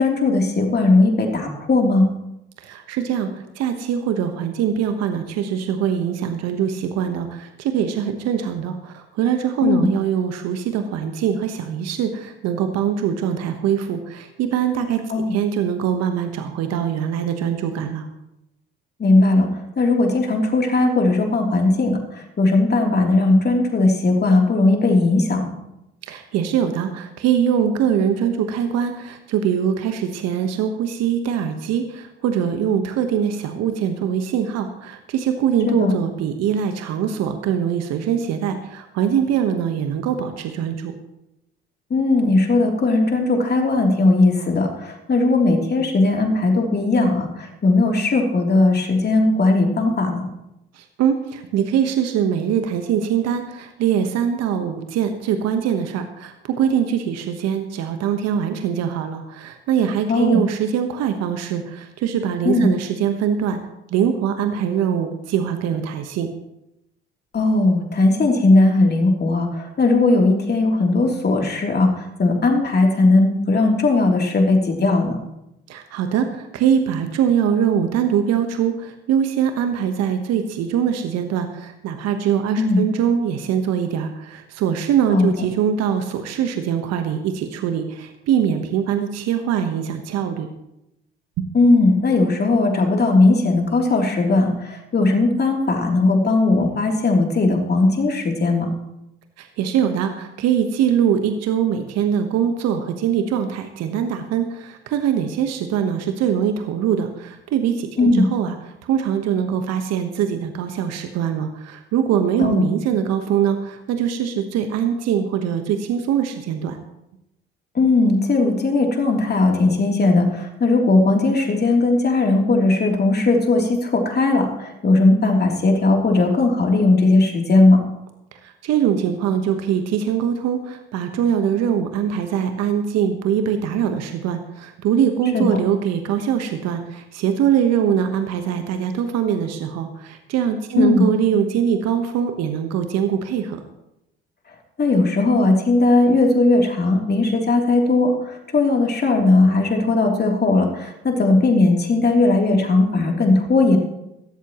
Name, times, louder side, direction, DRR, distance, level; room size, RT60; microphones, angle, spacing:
voice 1, 0.0-2.1 9.6-9.9 15.1-15.3 19.0-19.5 19.8-25.5 35.6-35.9 41.9-50.2 60.1-60.4 62.4-62.7 67.3-75.2 82.6-82.8 85.1-85.3 91.5-98.7 108.0-108.2 112.4-112.6 117.7-127.8 135.3-135.5 140.8-141.0 144.8-153.8, left 2 dB, 35° left, 1 dB, 3.3 m, -18 dB
voice 2, 2.6-15.0 15.3-18.0 26.1-40.9 50.7-63.6 63.9-66.3 75.7-90.5 91.4-91.5 99.4-108.5 108.8-116.8 128.3-143.6, right 8 dB, 60° right, 7 dB, 1.3 m, -22 dB
18.0 x 13.0 x 3.1 m, 0.87 s
hypercardioid pair, 55°, 29 cm